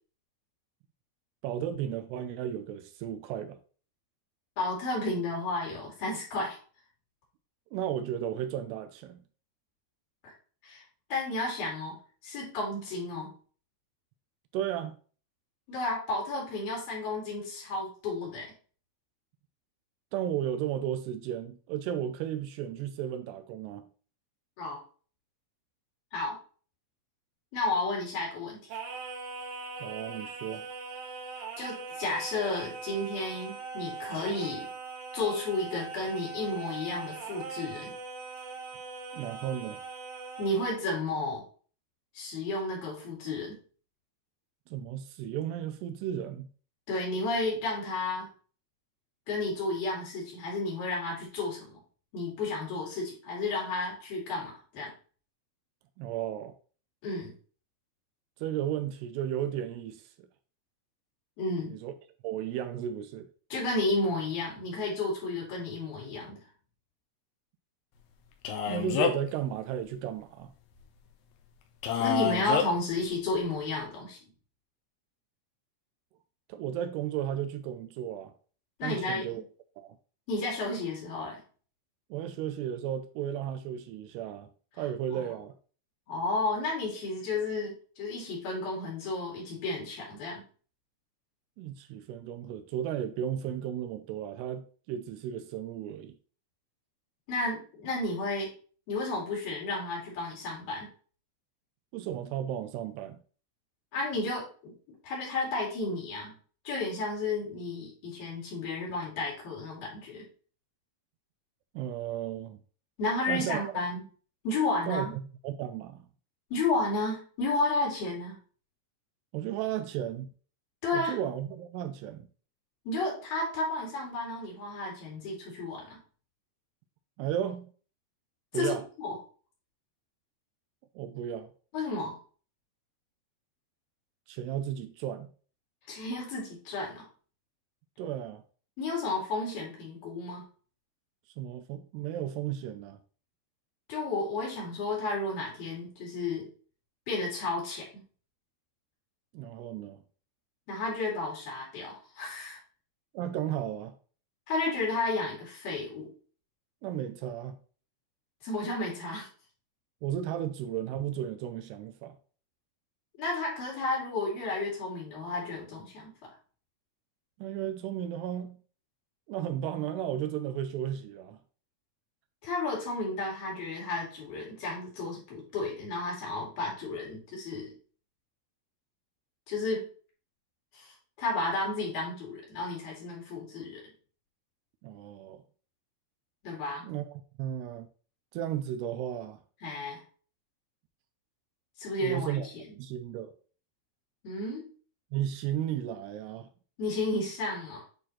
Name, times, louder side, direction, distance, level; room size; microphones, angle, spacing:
voice 1, 1.4-3.6 7.7-9.2 14.5-15.0 20.1-23.9 29.8-30.7 39.1-39.8 44.7-46.5 56.0-56.5 58.4-60.0 61.7-61.9 62.2-63.3 68.7-70.5 76.5-78.3 78.8-79.4 79.8-80.0 82.1-84.5 84.8-85.5 91.6-96.2 101.9-103.2 111.7-112.6 113.3-113.8 114.9-116.1 119.3-120.3 120.9-122.3 127.2-127.7 128.5-128.8 131.0-131.5 134.3-135.3 138.0-138.4 141.4-143.0 149.3-150.0 153.1-154.0 156.8-157.6 160.0-162.2 167.4-168.6 169.3-171.4 184.8-185.4 186.8-187.9 188.3-189.4 192.0-192.5 192.8-193.3 195.1-196.5, right 10 dB, 85° right, 2.6 m, -34 dB
voice 2, 4.6-6.6 10.2-10.3 10.6-10.8 11.1-12.0 12.2-13.3 15.7-18.5 24.6-24.8 26.1-26.4 27.5-28.6 31.6-34.7 35.1-37.9 40.4-41.4 42.1-43.6 46.9-48.3 49.3-51.8 52.1-54.9 57.0-57.3 61.4-61.8 63.5-66.4 71.9-74.2 78.8-79.4 80.3-81.4 85.1-85.2 86.1-90.4 97.3-98.5 98.9-100.9 103.9-104.7 105.0-106.4 106.7-110.3 113.0-114.0 114.4-115.2 116.5-118.4 120.8-121.2 122.9-126.0 128.5-128.7 129.0-129.2 131.7-132.2 135.9-137.1 138.8-140.4 143.9-146.5 147.1-148.1 150.7-152.6 154.5-156.1 158.4-159.3 163.2-166.1 172.4-177.7 179.5-179.9 180.7-183.8 186.4-186.9 189.6-190.0 191.8-192.3 194.2-194.7 196.8-197.8, left 2 dB, 60° left, 4.1 m, -32 dB
Singing, 28.7-40.8, right 4 dB, 70° right, 2.5 m, -41 dB
Male speech man speaking, 68.5-69.3 71.8-72.7, left 8 dB, 85° left, 2.9 m, -27 dB
8.7 x 4.3 x 3.1 m
omnidirectional pair, 4.9 m